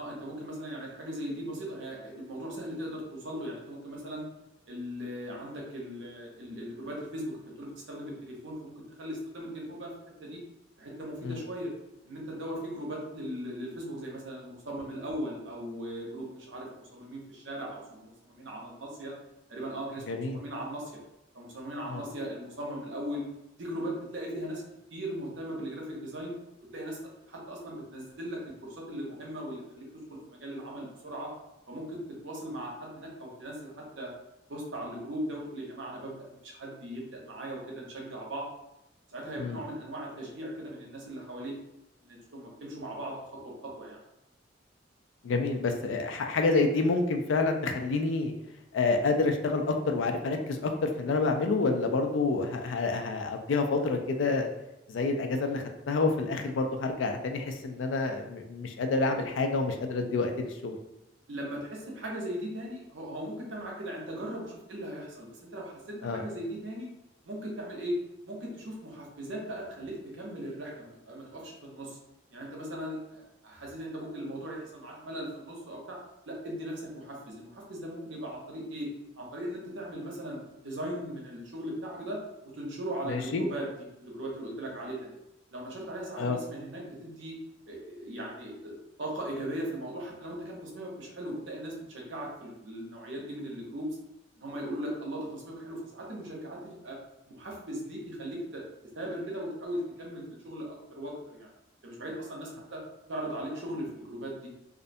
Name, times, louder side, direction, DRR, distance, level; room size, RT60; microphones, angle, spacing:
voice 1, 0.0-4.3 4.7-9.9 10.2-10.4 10.8-11.7 12.0-19.1 19.5-21.0 21.3-23.3 23.6-24.6 24.9-26.4 26.7-27.0 27.3-29.8 30.1-31.3 31.7-34.1 34.5-38.5 39.1-41.6 42.0-43.2 43.4-44.0 61.3-66.9 67.2-68.0 68.2-72.0 72.3-76.0 76.3-78.9 79.2-82.2 82.5-83.7 84.0-85.1 85.5-87.4 87.7-93.9 94.4-97.0 97.3-98.6 98.9-101.5 101.8-102.8 103.1-104.5, equal, 75° right, -1 dB, 0.7 m, -38 dB
voice 2, 20.1-20.4 21.9-22.0 39.4-39.6 45.2-48.3 48.7-54.5 54.9-60.8 66.0-66.2 83.1-83.4 86.2-86.4, left 3 dB, 80° left, 5 dB, 0.4 m, -28 dB
2.4 x 2.1 x 2.6 m, 0.89 s
head